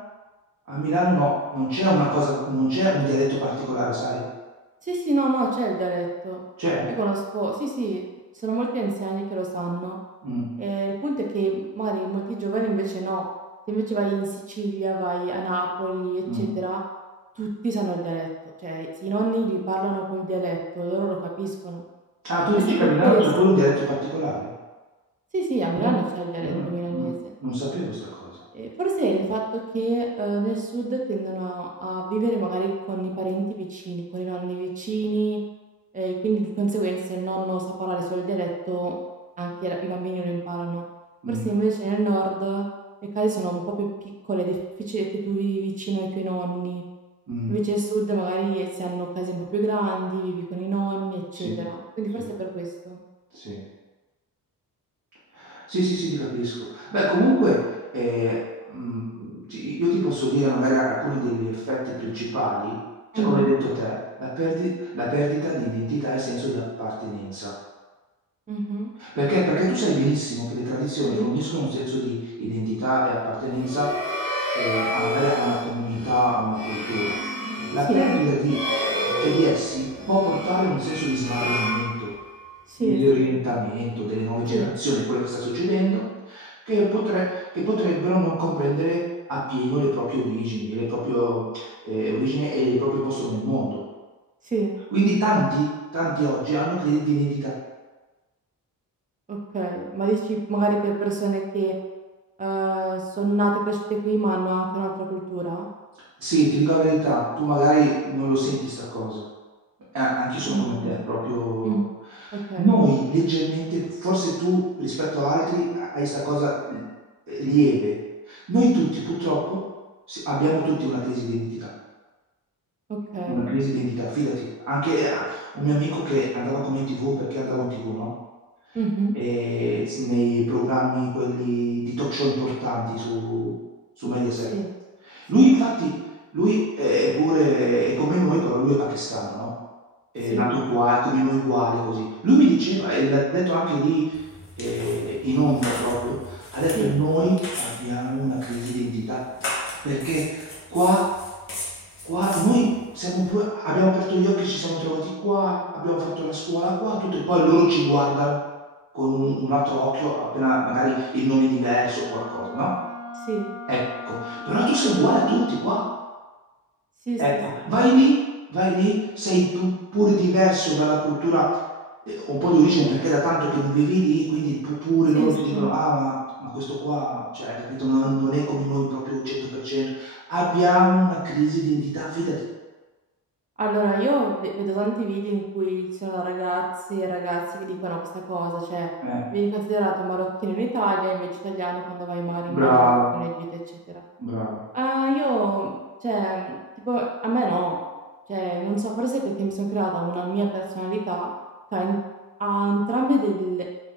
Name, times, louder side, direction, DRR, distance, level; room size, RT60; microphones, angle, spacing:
voice 1, 0.7-4.2 6.6-6.9 10.2-10.5 16.3-16.5 22.3-24.5 25.7-25.9 26.4-27.1 27.4-28.4 41.2-41.5 47.3-47.6 51.3-51.6 52.2-52.3 53.3-53.6 55.3-57.6 57.9-58.4 58.7-62.7 63.2-67.5 69.0-73.9 74.2-77.2 77.7-78.6 79.2-82.1 82.8-93.8 94.9-97.5 106.2-109.2 109.9-111.8 112.3-116.8 117.3-117.9 118.3-119.6 120.1-121.7 123.3-128.1 129.1-133.5 134.0-134.5 135.1-135.9 136.3-139.5 140.1-144.1 144.6-149.2 149.6-151.1 152.0-158.4 158.9-162.7 163.7-165.8 167.2-168.2 168.5-171.5 172.1-182.3 189.0-189.2 192.5-193.1 194.2-194.6, right 1 dB, 55° right, -9 dB, 0.9 m, -23 dB
voice 2, 4.9-6.4 7.0-8.0 8.4-10.0 10.6-13.2 13.7-16.8 17.4-18.3 18.6-21.8 22.5-23.2 25.3-27.2 28.5-29.4 29.7-35.4 35.9-38.9 39.4-40.8 41.3-42.6 43.1-43.9 44.3-44.6 44.9-46.8 47.5-53.0 63.1-63.5 68.5-68.9 71.1-71.3 77.9-78.1 82.7-83.3 84.5-84.7 94.5-94.7 99.3-101.7 102.4-105.7 110.4-111.1 111.6-111.8 112.3-112.7 122.9-123.5 128.7-129.1 134.5-134.7 135.4-135.5 140.3-140.5 146.7-146.9 163.3-163.5 167.1-167.4 175.1-175.7 183.6-186.6 186.9-188.0 188.3-188.9 189.3-193.6 193.9-194.0 194.7-196.6 196.9-197.8 198.3-201.3 201.7-202.0 202.4-203.6, right 2 dB, 25° right, 0 dB, 0.4 m, -26 dB
sound 1, 73.4-82.5, left 1 dB, ahead, 1.4 m, -29 dB
sound 2, 144.1-153.3, left 1 dB, 35° left, 0.7 m, -36 dB
Wind instrument woodwind instrument, 162.0-166.0, left 3 dB, 80° right, 1.2 m, -38 dB
2.5 x 2.4 x 3.5 m, 1.2 s
wide cardioid pair, 130°, 37 cm